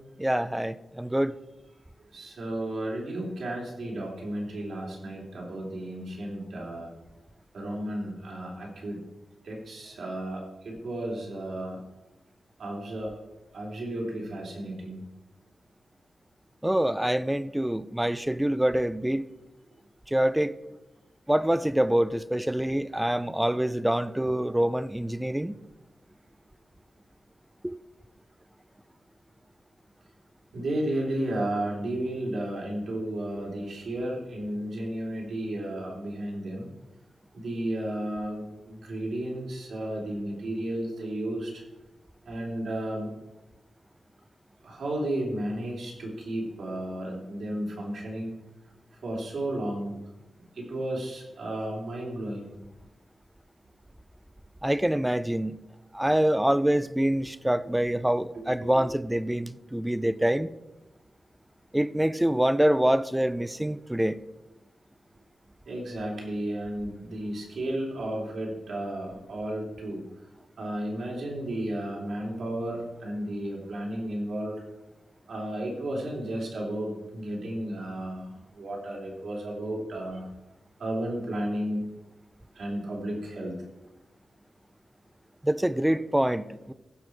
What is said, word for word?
Yeah, hi. I'm good. So, uh, did you catch the documentary last night about the ancient uh, Roman uh, aqueducts? Uh, it was uh, abso- absolutely fascinating. Oh, I meant to. My schedule got a bit chaotic. What was it about? Especially, I'm always down to Roman engineering. They really uh, delved uh, into uh, the sheer ingenuity uh, behind them, the uh, gradients, uh, the materials they used, and um, how they managed to keep uh, them functioning for so long. It was uh, mind blowing. I can imagine. I've always been struck by how advanced they've been to be their time. It makes you wonder what's we're missing today. Exactly, and the scale of it uh, all too. Uh, imagine the uh, manpower and the planning involved. Uh, it wasn't just about getting uh, water, it was about uh, urban planning and public health. That's a great point.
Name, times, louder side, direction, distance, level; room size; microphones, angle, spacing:
voice 1, 0.2-1.3 16.6-19.2 20.1-20.5 21.3-25.6 27.6-27.8 54.6-55.6 55.9-60.5 61.7-64.2 85.4-86.7, right 1 dB, 5° right, 0.3 m, -25 dB
voice 2, 2.1-6.9 7.5-9.0 9.4-11.8 12.6-13.1 13.5-15.0 30.5-36.7 37.3-41.6 42.2-43.1 44.6-48.3 49.0-49.9 50.5-52.5 58.3-58.4 65.6-70.0 70.6-74.6 75.3-80.3 80.8-81.8 82.5-83.5, right 1 dB, 65° right, 3.3 m, -33 dB
15.5 x 6.0 x 4.7 m
wide cardioid pair, 170°, 0 cm